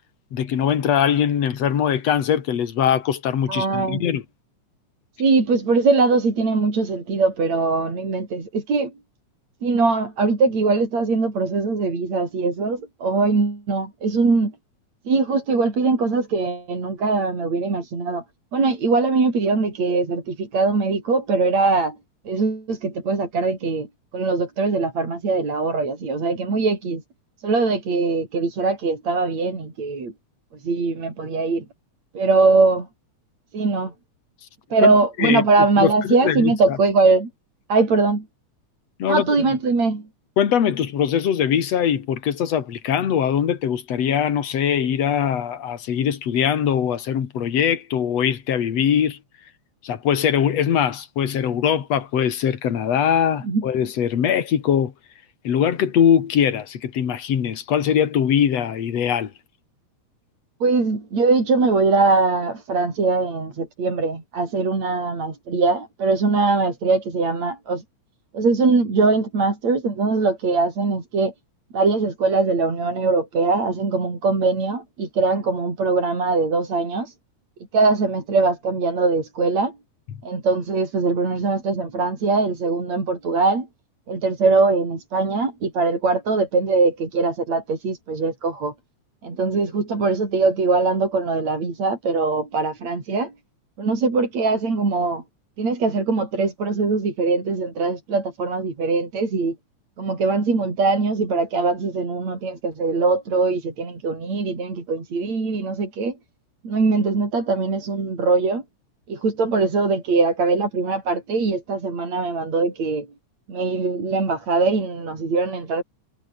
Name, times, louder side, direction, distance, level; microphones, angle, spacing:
voice 1, 0.3-4.2 34.8-34.9 35.2-35.4 35.8-36.8 39.0-39.4 40.4-49.2 49.8-54.9 55.4-59.3, left 8 dB, 55° left, 3.2 m, -21 dB
voice 2, 3.5-4.1 5.2-8.9 9.6-14.5 15.1-18.2 18.5-22.0 22.3-23.9 24.1-27.0 27.4-30.1 30.6-31.7 32.2-32.9 33.5-33.9 34.7-37.3 37.7-38.3 39.1-40.1 53.4-53.6 60.6-67.8 68.3-71.3 71.7-77.1 77.7-79.7 80.2-83.7 84.1-88.7 89.2-93.3 93.8-95.2 95.6-99.6 100.0-106.2 106.6-108.6 109.1-113.1 113.5-115.8, right 3 dB, 60° right, 6.9 m, -21 dB
omnidirectional pair, 3.6 m